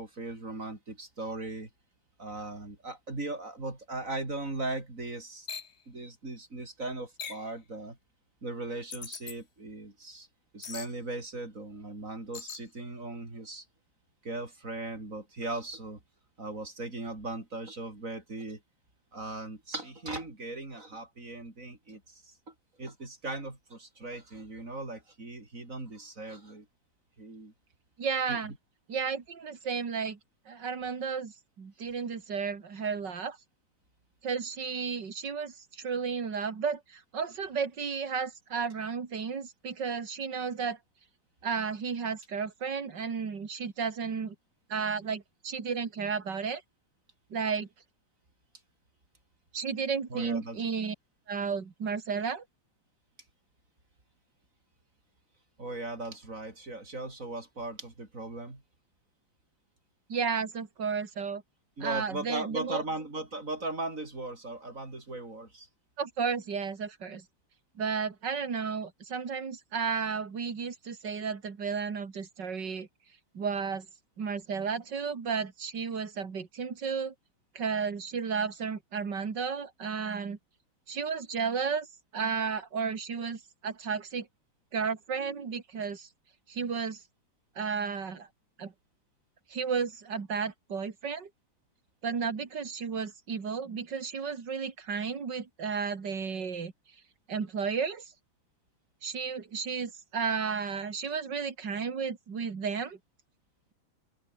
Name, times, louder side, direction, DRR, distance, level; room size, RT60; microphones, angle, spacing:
voice 1, 0.0-1.7 2.2-5.5 5.9-8.0 8.4-10.3 10.5-13.6 14.2-16.0 16.4-18.6 19.1-26.7 27.2-27.5 28.3-28.4 50.1-50.6 55.6-58.6 61.8-65.7, right 2 dB, 40° right, 5.1 m, -38 dB
sound 1, 5.5-5.7 7.2-7.5 8.9-9.4 10.6-10.9 12.3-12.6, left 6 dB, 40° left, 1.4 m, -40 dB
voice 2, 28.0-28.5 28.9-30.2 30.5-33.4 34.2-40.8 41.4-44.3 44.7-46.6 47.3-47.7 49.5-50.9 51.3-52.4 60.1-61.4 61.8-62.8 66.0-67.2 67.8-72.9 73.3-73.9 74.2-77.1 77.5-80.4 80.9-81.9 82.1-84.3 84.7-86.1 86.5-87.0 87.6-88.3 88.6-88.7 89.5-91.3 92.0-96.7 97.3-98.1 99.0-103.0, right 6 dB, 60° right, 3.2 m, -33 dB
open air
omnidirectional pair, 2.2 m